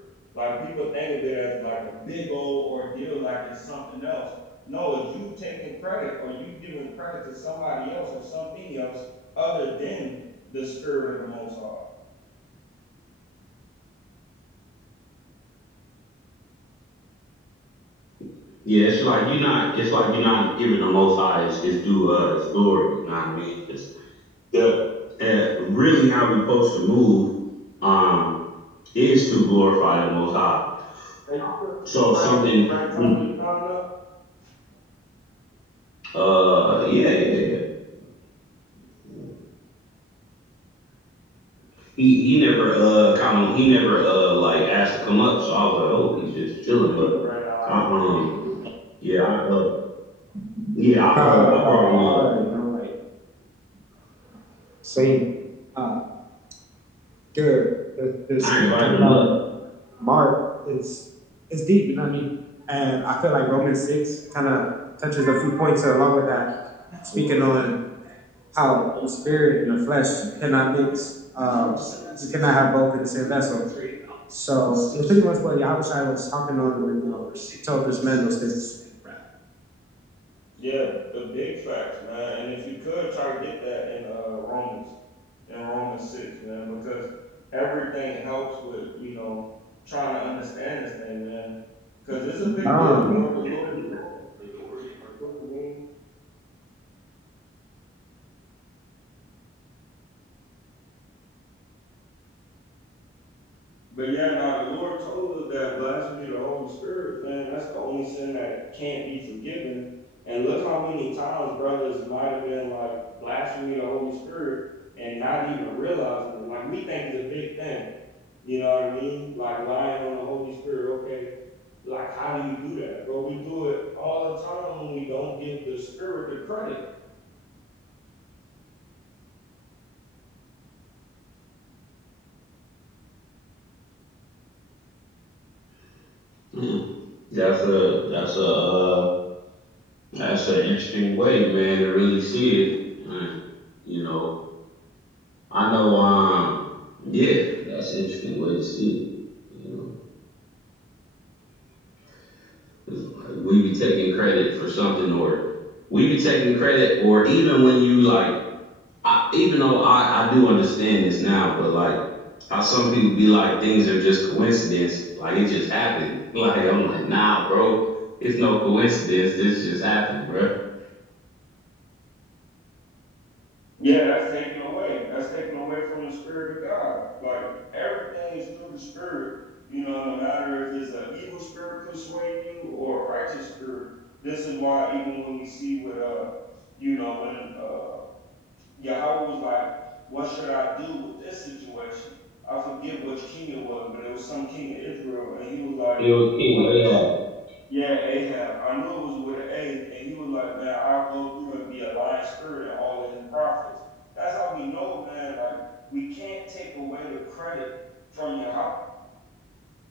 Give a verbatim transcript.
Like people think of it as like a big old ordeal, like it's something else. No, it's you taking credit or you giving credit to somebody else or something else other than the Spirit of the Most High. Yeah, it's like you're not. It's like you're not giving the Most High his, his due uh, his glory. You know what I mean? It's the uh, really how we're supposed to move um, is to glorify the Most High. So something. Uh, yeah, yeah, yeah. He he never uh kind of he never uh like asked to come up, so I was like, oh, he's just chilling, but I, um. Yeah, I, uh, yeah, I probably uh, see, uh, good. This uh, Mark is it's deep, you know what I mean? And I feel like Romans six kind of touches a few points along with that, speaking on how the spirit and the flesh cannot mix. Um, you cannot have both in the same vessel. So it's pretty much what Yahushua was talking on when you know, he told this man those things. Yeah, the big facts, man. And if you could try to get that in uh, Romans, in Romans six, man, because everything helps with, you know, trying to understand this thing, man. Because it's a big deal. Um, But yeah, now the Lord told us that blasphemy of the Holy Spirit, man, that's the only sin that can't be forgiven. And look how many times brothers might have been like blasphemy of the Holy Spirit and not even realizing it. Like we think it's a big thing. You know what I mean? Like lying on the Holy Spirit, okay. Like how do you do that? Bro, we do it all the time when we don't give the Spirit the credit. Mm. That's a that's a uh... That's an interesting way, man, to really see it. Mm, you know, I know, um, yeah, that's an interesting way to see it. You know, we be taking credit for something, or we be taking credit, or even when you like, I, even though I, I do understand this now, but like how some people be like things are just coincidence, like it just happened. Like I'm like, nah, bro. It's no coincidence. This just happened, bro. Yeah, that's taken away. That's taken away from the Spirit of God. Like, everything is through the Spirit. You know, no matter if it's an evil spirit persuading you or a righteous spirit. This is why even when we see with, uh, you know, when uh, Yahweh was like, what should I do with this situation? I forget which king it was, but it was some king of Israel. And he was like, it was King Ahab. Yeah, Ahab. I knew it was with an A, and he was like, man, I'll go through and be a lying spirit and all of his prophets. That's how we know, man, like, we can't take away the credit from Yahweh.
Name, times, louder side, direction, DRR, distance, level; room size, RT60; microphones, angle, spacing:
voice 1, 0.3-4.3 4.7-9.0 9.4-10.1 10.5-11.8 31.3-31.7 32.1-33.9 46.1-46.2 46.8-47.7 80.6-84.9 85.5-87.1 87.5-89.5 89.9-91.5 92.0-94.2 95.4-95.8 103.9-109.9 110.2-114.6 115.0-117.9 118.4-121.4 121.8-126.8 173.8-179.3 179.7-183.9 184.2-186.3 186.8-188.0 188.8-189.7 190.1-192.1 192.4-196.1 196.5-196.8 197.7-203.8 204.1-205.6 205.9-207.7 208.1-208.6, equal, 80° left, -9 dB, 0.9 m, -29 dB
voice 2, 18.6-23.8 24.5-24.7 25.2-27.2 27.8-28.3 28.9-30.6 30.9-31.1 31.9-32.6 32.9-33.1 36.1-37.6 39.1-39.3 42.0-47.1 47.7-48.3 49.0-49.7 50.7-52.3 58.4-59.2 136.5-136.8 137.3-139.0 140.1-142.6 143.0-143.4 143.8-144.3 145.5-146.6 147.0-149.0 149.6-149.8 152.9-155.3 155.9-158.3 159.0-161.9 162.5-167.8 168.2-170.4 196.0-197.1, equal, 55° left, -12 dB, 1.1 m, -19 dB
voice 3, 48.1-48.7 50.3-50.8 51.2-52.9 54.8-55.2 55.8-56.0 57.3-57.7 58.0-59.3 60.0-60.4 60.7-61.0 61.5-62.3 62.7-64.7 65.0-66.6 66.9-67.8 68.5-78.7 79.0-79.2 92.6-93.2 93.7-94.0 94.4-95.3, right 1 dB, 15° right, 0 dB, 0.4 m, -22 dB
4.2 x 2.5 x 2.2 m, 1.0 s
head